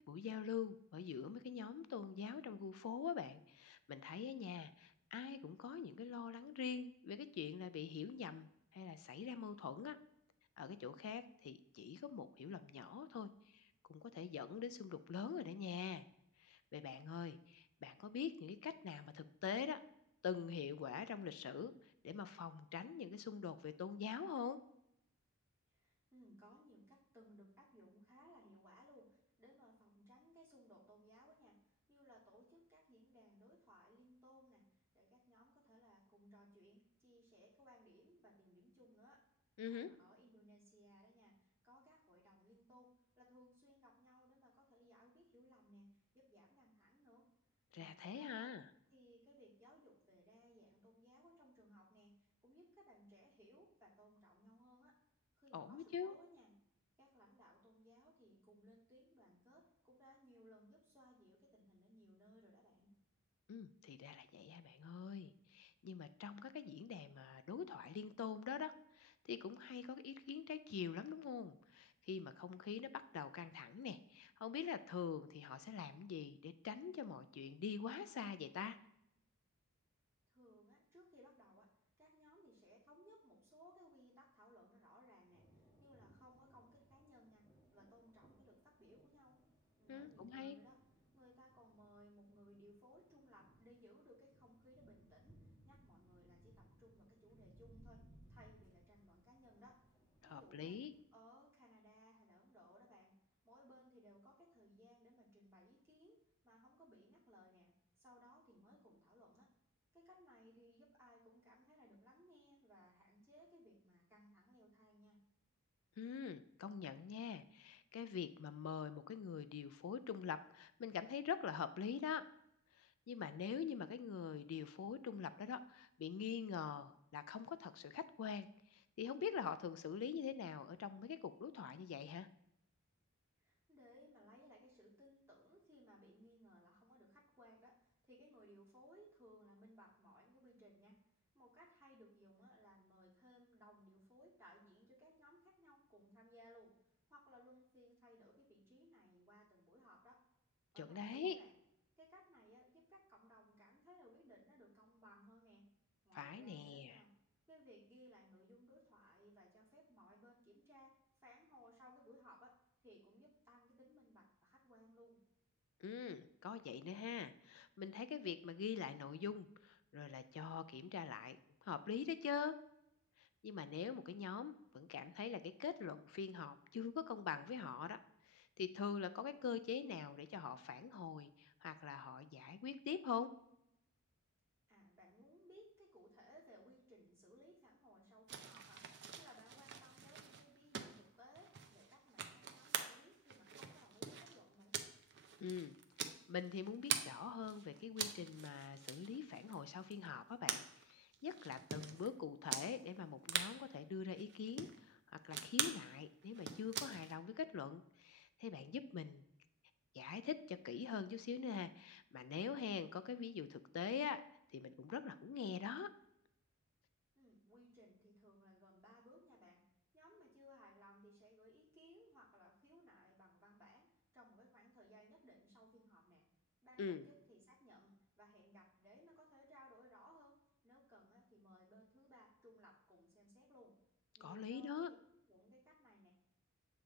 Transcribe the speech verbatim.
Buổi giao lưu ở giữa mấy cái nhóm tôn giáo trong khu phố á bạn, mình thấy á nha, ai cũng có những cái lo lắng riêng về cái chuyện là bị hiểu nhầm hay là xảy ra mâu thuẫn á. Ở cái chỗ khác thì chỉ có một hiểu lầm nhỏ thôi, cũng có thể dẫn đến xung đột lớn rồi đó nha. Vậy bạn ơi, bạn có biết những cái cách nào mà thực tế đó, từng hiệu quả trong lịch sử để mà phòng tránh những cái xung đột về tôn giáo không? Ừm, có nhiều cách từng được áp dụng khá là hiệu quả luôn để mà phòng tránh cái xung đột tôn giáo á nha, như là tổ chức các diễn đàn đối thoại liên tôn nè, để các nhóm có thể là cùng trò chuyện, chia sẻ cái quan điểm và tìm điểm chung nữa. Ừ hứ. Còn ở Indonesia đó nha, có các hội đồng liên tôn là thường xuyên gặp nhau để mà có thể giải quyết hiểu lầm nè, giúp giảm căng thẳng nữa. Ra Ngoài thế ra đó ha. thì cái việc giáo dục về đa dạng tôn giáo ở trong trường học nè cũng giúp các bạn trẻ hiểu và tôn trọng nhau hơn á. Khi mà Ổn có đó sự chứ. cố á nha, các lãnh đạo tôn giáo thì cùng lên tiếng đoàn kết cũng đã nhiều lần giúp xoa dịu cái tình hình ở nhiều nơi rồi đó bạn. Ừm, thì ra là vậy ha bạn ơi. Nhưng mà trong các cái diễn đàn mà đối thoại liên tôn đó đó, thì cũng hay có cái ý kiến trái chiều lắm, đúng không? Khi mà không khí nó bắt đầu căng thẳng nè, không biết là thường thì họ sẽ làm cái gì để tránh cho mọi chuyện đi quá xa vậy ta? Thường á, trước khi bắt đầu á, các nhóm thì sẽ thống nhất một số cái quy tắc thảo luận nó rõ ràng nè, như là không có công kích cá nhân nha và tôn trọng cái lượt phát biểu của nhau. Ở Ừm, cũng nhiều hay. nơi đó, người ta còn mời một người điều phối trung lập để giữ được cái không khí nó bình tĩnh, nhắc mọi người là chỉ tập trung vào cái chủ đề chung thôi, thay vì là tranh luận cá nhân đó. Ví Hợp dụ nha, lý. ở Canada hay là Ấn Độ đó bạn, mỗi bên thì đều có cái thời gian để mà trình bày ý kiến mà không có bị ngắt lời nè, sau đó thì mới cùng thảo luận á. Cái cách này thì giúp ai cũng cảm thấy là được lắng nghe và hạn chế cái việc mà căng thẳng leo thang nha. Ừm, công nhận nha. Cái việc mà mời một cái người điều phối trung lập, mình cảm thấy rất là hợp lý đó. Nhưng mà nếu như mà cái người điều phối trung lập đó đó, bị nghi ngờ là không có thật sự khách quan, thì không biết là họ thường xử lý như thế nào ở trong mấy cái cuộc đối thoại như vậy hả? Để mà lấy lại cái sự tin tưởng khi mà bị nghi ngờ là không có được khách quan đó, thì cái người điều phối thường là minh bạch mọi cái quy trình nha. Một cách hay được dùng á, là mời thêm đồng điều phối đại diện cho các nhóm khác nhau cùng tham gia luôn, hoặc là luân phiên thay đổi cái vị trí này qua từng buổi họp đó. Ở Chuẩn Nam Phi á đấy, bạn, cái cách này á, giúp các cộng đồng cảm thấy là quyết định nó được công bằng hơn nè. Ngoài phải ra nữa nè. nha, cái việc ghi lại nội dung đối thoại và cho phép mọi bên kiểm tra, phản hồi sau cái buổi họp á, thì cũng giúp tăng cái tính minh bạch và khách quan luôn. Ừm, có vậy nữa ha. Mình thấy cái việc mà ghi lại nội dung, rồi là cho kiểm tra lại, hợp lý đó chứ. Nhưng mà nếu một cái nhóm vẫn cảm thấy là cái kết luận phiên họp chưa có công bằng với họ đó, thì thường là có cái cơ chế nào để cho họ phản hồi hoặc là họ giải quyết tiếp không? À, bạn muốn biết cái cụ thể về quy trình xử lý phản hồi sau phiên họp hả? Hay là bạn quan tâm đến những cái ví dụ thực tế về cách mà các nhóm xử lý khi mà không có đồng ý với kết luận vậy? Ừm, mình thì muốn biết rõ hơn về cái quy trình mà xử lý phản hồi sau phiên họp á bạn, nhất là từng bước cụ thể để mà một nhóm có thể đưa ra ý kiến hoặc là khiếu nại nếu mà chưa có hài lòng với kết luận. Thế bạn giúp mình giải thích cho kỹ hơn chút xíu nữa ha. Mà nếu hèn có cái ví dụ thực tế á thì mình cũng rất là muốn nghe đó. Ừm, quy trình thì thường là gồm ba bước nha bạn. Nhóm mà chưa hài lòng thì sẽ gửi ý kiến hoặc là khiếu nại bằng văn bản trong một cái khoảng thời gian nhất định sau phiên họp nè. Ban tổ Ừm, chức thì xác nhận và hẹn gặp để mà có thể trao đổi rõ hơn. Nếu cần á, thì mời bên thứ ba trung lập cùng xem xét luôn. có Nhiều lý nơi đó. thì áp dụng cái cách này nè.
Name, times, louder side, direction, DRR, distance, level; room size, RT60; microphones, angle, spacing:
voice 1, 0.1-10.0 10.6-13.6 13.9-16.0 16.4-19.8 20.2-21.7 22.0-24.6 39.6-39.9 47.7-48.7 55.5-56.2 63.5-78.8 89.9-90.6 100.3-100.9 116.0-122.3 122.8-132.3 150.8-151.4 156.1-157.0 165.8-171.4 171.6-172.6 173.2-178.0 178.3-183.3 195.4-195.7 196.0-209.2 209.9-214.2 214.5-215.9 226.8-227.0 234.2-234.9, left 7 dB, 75° left, 13 dB, 0.3 m, -45 dB
voice 2, 25.7-31.6 31.9-34.6 34.9-39.2 39.7-42.9 43.2-45.9 46.1-47.3 47.7-48.5 48.9-54.9 55.4-56.5 57.0-62.9 80.3-81.7 82.0-85.4 85.8-89.3 89.8-90.8 91.1-95.4 95.6-98.0 98.3-99.8 100.2-100.8 101.1-103.1 103.4-106.2 106.4-107.7 108.0-109.5 109.9-115.2 133.4-141.0 141.3-146.7 147.1-150.2 150.7-151.6 152.0-155.7 156.0-157.1 157.5-160.9 161.2-162.5 162.8-165.2 184.7-188.8 189.1-194.7 217.2-219.6 219.9-223.9 224.1-226.2 226.6-230.4 230.6-233.7 234.2-235.0 235.3-236.1, equal, 10° right, -4 dB, 1.8 m, -64 dB
sound 1, 85.3-101.0, right 1 dB, 20° left, 1.1 m, -68 dB
sound 2, 188.3-197.1 197.4-202.1 202.5-202.7 202.9-203.0 203.2-203.5 204.1-204.8 205.3-205.8 206.2-207.1, right 7 dB, 55° right, 0.5 m, -45 dB
7.8 x 3.4 x 3.7 m, 0.78 s
head